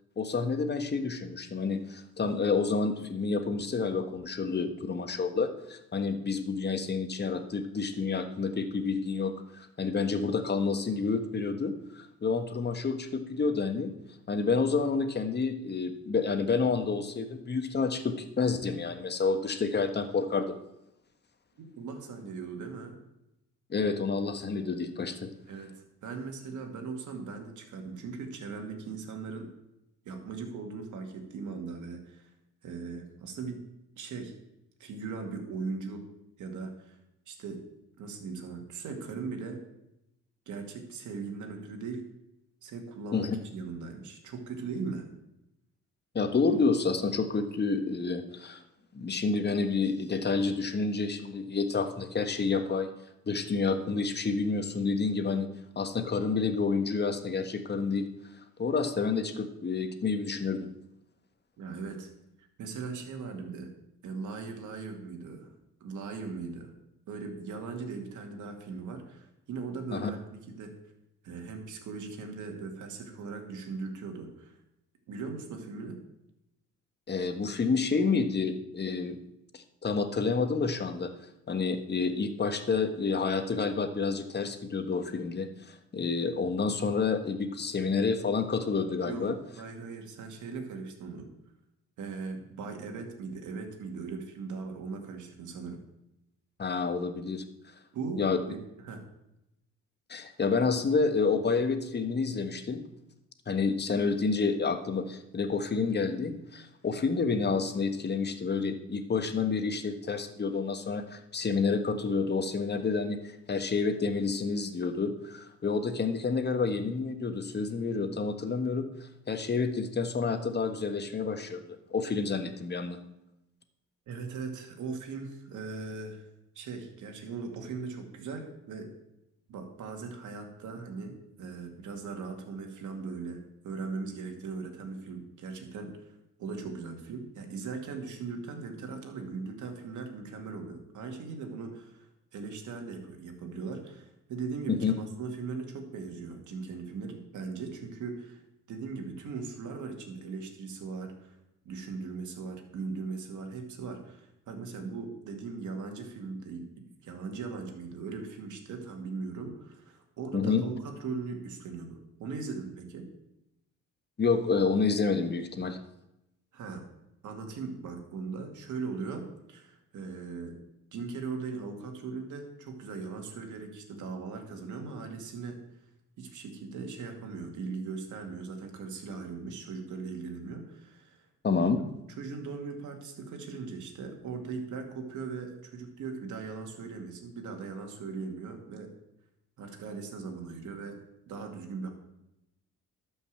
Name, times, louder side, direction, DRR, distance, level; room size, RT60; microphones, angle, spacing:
voice 1, 0.2-13.9 14.3-20.6 23.7-25.3 43.1-43.4 46.1-48.6 48.9-52.9 53.3-55.5 55.7-58.1 58.6-60.7 69.9-70.1 77.1-79.2 79.5-81.1 81.5-89.4 96.6-97.4 98.2-98.4 100.1-102.8 103.5-123.0 144.7-144.9 160.3-160.6 164.2-165.8 181.4-181.8, left 4 dB, 35° left, 8 dB, 1.4 m, -29 dB
voice 2, 21.6-22.9 25.4-29.5 30.1-32.3 32.6-33.6 34.0-34.3 34.8-36.0 36.4-37.0 37.3-37.6 38.0-39.6 40.5-42.0 42.6-45.1 61.6-62.1 62.6-63.7 64.0-65.5 65.8-66.7 67.1-70.7 71.2-74.6 75.1-76.0 89.0-89.3 89.6-91.3 92.0-95.8 97.9-98.2 98.5-99.0 124.1-126.2 126.6-128.9 129.5-133.4 133.6-136.1 136.4-148.4 148.7-151.4 151.6-163.1 166.5-166.8 167.2-170.6 170.9-175.6 176.2-181.2 182.2-188.9 189.6-191.0 191.3-191.9, right 4 dB, 75° right, 3 dB, 2.3 m, -39 dB
12.0 x 5.5 x 7.6 m, 0.86 s
cardioid pair, 90°, 30 cm